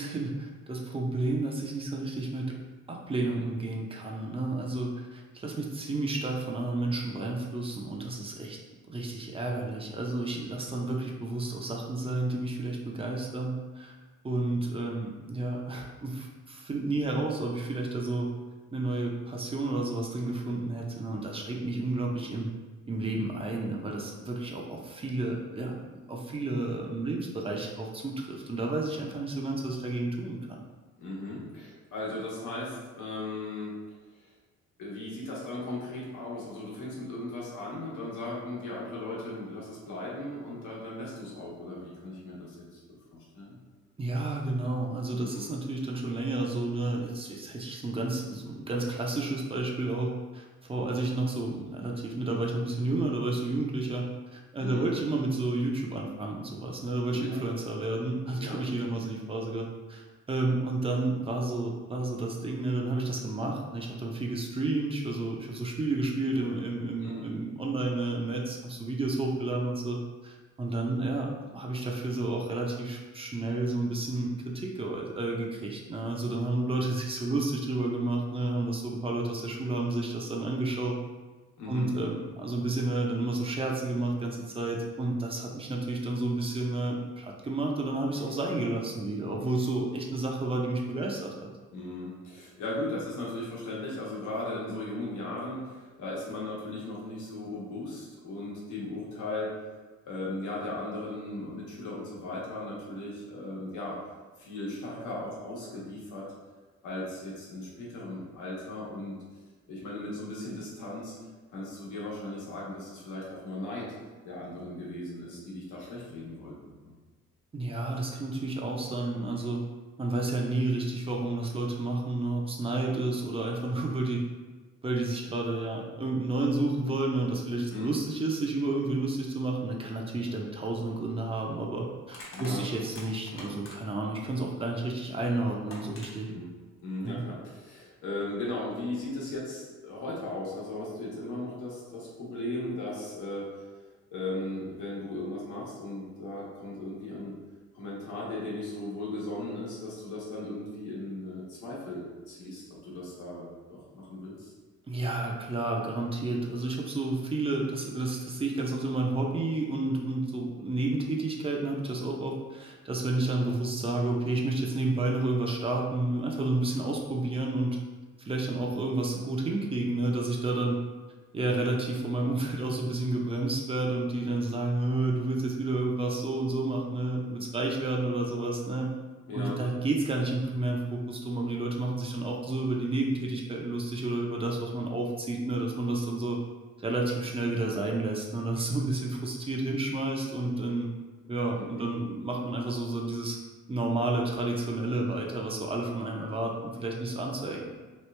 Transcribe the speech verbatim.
das Problem, dass ich nicht so richtig mit Ablehnung umgehen kann, ne? Also, ich lasse mich ziemlich stark von anderen Menschen beeinflussen und das ist echt richtig ärgerlich. Also, ich lasse dann wirklich bewusst auch Sachen sein, die mich vielleicht begeistern und, ähm, ja, finde nie heraus, ob ich vielleicht da so eine neue Passion oder so was drin gefunden hätte, ne? Und das schränkt mich unglaublich im im Leben ein, ne, weil das wirklich auch auf viele ja, auf viele, ähm, Lebensbereiche auch zutrifft. Und da weiß ich einfach nicht so ganz, was ich dagegen tun kann. Mhm. Also das heißt, ähm, wie sieht das dann konkret aus? Also du fängst mit irgendwas an und dann sagen dir andere Leute, lass es bleiben und dann, dann lässt du es auch, oder wie kann ich mir das jetzt äh, vorstellen? Ja, genau. Also, das ist natürlich dann schon länger so, ne jetzt jetzt hätte ich so 'n ganz so 'n ganz klassisches Beispiel auch vor als ich noch so relativ ne, da war ich noch 'n bisschen jünger, da war ich so Jugendlicher, äh, da wollte ich immer mit so YouTube anfangen und so was, ne? Da wollte ich Ja, Influencer werden. Hat, glaube ich, ja. jeder mal so die Phase gehabt. Ähm, und dann war so war so das Ding, ne, dann habe ich das gemacht, ne? Ich habe dann viel gestreamt, ich war so ich habe so Spiele gespielt im im im Mhm. im Online, ne, im Netz, habe so Videos hochgeladen und so. Und dann, ja, habe ich dafür so auch relativ schnell so 'n bisschen Kritik geäu äh, gekriegt, ne? Also, dann haben Leute sich so lustig drüber gemacht, ne, haben das so 'n paar Leute aus der Schule haben sich das dann angeschaut und, Mhm. ähm, also 'n bisschen, äh, dann immer so Scherze gemacht ganze Zeit. Und das hat mich natürlich dann so 'n bisschen, äh, plattgemacht und dann habe ich's auch sein gelassen wieder, obwohl's so echt 'ne Sache war, die mich begeistert hat. Mhm. Ja gut, das ist natürlich verständlich. Also gerade in so jungen Jahren, da ist man natürlich noch nicht so robust und dem Urteil, ähm, ja, der anderen Mitschüler und so weiter natürlich, ähm, ja, viel stärker auch ausgeliefert als jetzt in späterem Alter. Und ich meine, mit so ein bisschen Distanz kannst du dir wahrscheinlich sagen, dass es vielleicht auch nur Neid der anderen gewesen ist, die dich da schlechtreden wollten, ne? Ja, das kann natürlich auch sein. Also, man weiß ja nie richtig, warum das Leute machen, ne? Ob's Neid ist oder einfach nur, weil die weil die sich grade, ja, irgend 'n Neuen suchen wollen und das vielleicht so Mhm. lustig ist, sich über irgendwie lustig zu machen. Man kann natürlich dann tausende Gründe haben, aber wüsste Ja. ich jetzt nicht. Also, keine Ahnung, ich könnte es auch gar nicht richtig einordnen, so richtig. Mhm. Mhm, ja klar. Ähm, genau, und wie sieht es jetzt heute aus? Also hast du jetzt immer noch das, das Problem, dass äh, ähm, wenn du irgendwas machst und da kommt irgendwie ein Kommentar, der dir nicht so wohlgesonnen ist, dass du das dann irgendwie in äh, Zweifel ziehst, ob du das da noch machen willst? Ja, klar, garantiert. Also, ich habe so viele das das das sehe ich ganz oft in meinem Hobby und und so Nebentätigkeiten habe ich das auch oft, dass wenn ich dann bewusst sage: „Okay, ich möchte jetzt nebenbei noch irgendwas starten“, einfach so 'n bisschen ausprobieren und vielleicht dann auch irgendwas gut hinkriegen, ne, dass ich da dann ja relativ von meinem Umfeld auch so 'n bisschen gebremst werde und die dann sagen: „Hö, du willst jetzt wieder irgendwas so und so machen, ne? Du willst reich werden“ oder so was, ne? Und Ja. da geht's gar nicht im primären Fokus drum, aber die Leute machen sich dann auch so über die Nebentätigkeiten lustig oder über das, was man aufzieht, ne, dass man das dann so relativ schnell wieder sein lässt, ne, das so 'n bisschen frustriert hinschmeißt und dann ja, und dann macht man einfach so so dieses normale, traditionelle weiter, was so alle von einem erwarten, vielleicht nicht so anzuecken.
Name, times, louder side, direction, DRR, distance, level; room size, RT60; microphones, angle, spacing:
voice 1, 0.0-2.5 2.9-8.6 8.9-14.0 14.2-18.3 18.7-22.5 22.9-30.6 44.0-54.1 54.3-70.0 70.2-80.9 81.7-91.5 117.5-119.6 120.0-124.2 124.8-136.3 137.0-137.2 154.9-167.8 168.2-170.8 171.3-178.9 179.3-186.4 186.8-190.9 191.3-193.4 193.7-197.8, right 2 dB, 20° right, 0 dB, 0.6 m, -31 dB
voice 2, 31.0-33.7 34.2-34.3 34.8-43.6 45.2-45.4 54.6-54.8 57.1-57.4 58.3-58.6 67.0-67.3 81.6-81.9 91.7-99.5 100.1-104.0 104.4-106.2 106.8-109.2 109.7-111.1 111.5-113.9 114.2-116.9 119.1-119.3 127.7-127.9 132.3-132.7 136.3-136.5 136.8-143.5 144.1-147.3 147.7-154.5 179.3-179.6 191.6-191.9, left 2 dB, 80° left, -5 dB, 1.2 m, -37 dB
Crushing, 132.1-134.0 135.2-135.3 135.7-136.1, left 2 dB, 45° left, 0.9 m, -45 dB
3.1 x 2.3 x 3.2 m, 1.3 s
cardioid pair, 90°, 30 cm